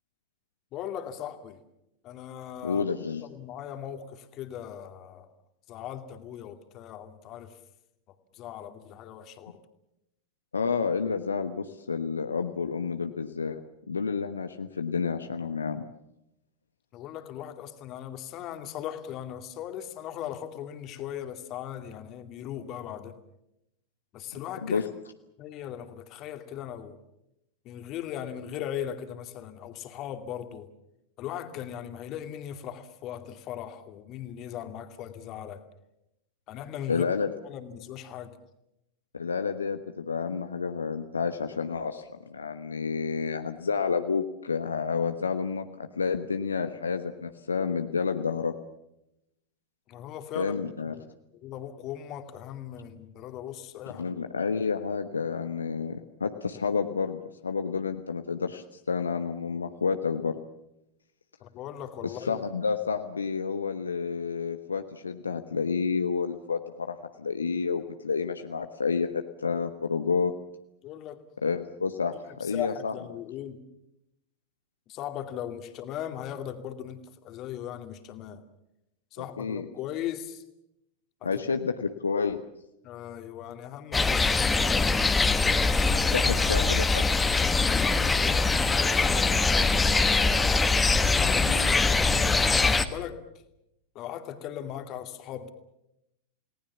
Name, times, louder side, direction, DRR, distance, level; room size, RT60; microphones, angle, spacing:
voice 1, 0.7-1.6 2.0-2.8 3.2-5.3 5.7-7.6 8.3-9.6 16.9-23.2 24.1-24.9 25.4-27.0 27.6-30.7 31.2-35.6 36.5-37.1 37.4-38.4 49.9-50.5 50.9-51.0 51.4-54.1 61.4-62.4 70.8-71.2 72.3-73.6 74.9-78.4 79.1-80.4 81.2-81.3 82.8-86.2 87.8-90.7 91.2-91.6 91.9-93.2 93.9-95.5, left 10 dB, 35° left, 7 dB, 2.4 m, -39 dB
voice 2, 2.6-3.2 10.5-13.6 13.9-15.9 24.6-24.8 36.9-37.3 39.1-48.5 50.3-50.9 54.0-60.3 62.0-70.3 71.4-72.1 72.4-72.9 79.4-79.6 81.2-82.4 86.1-87.0 91.4-91.7, left 5 dB, 75° left, 7 dB, 1.2 m, -30 dB
sound 1, 83.9-92.9, left 3 dB, 10° left, 1.5 m, -23 dB
29.5 x 19.0 x 7.2 m, 0.85 s
figure-of-eight pair, 90°, 0 cm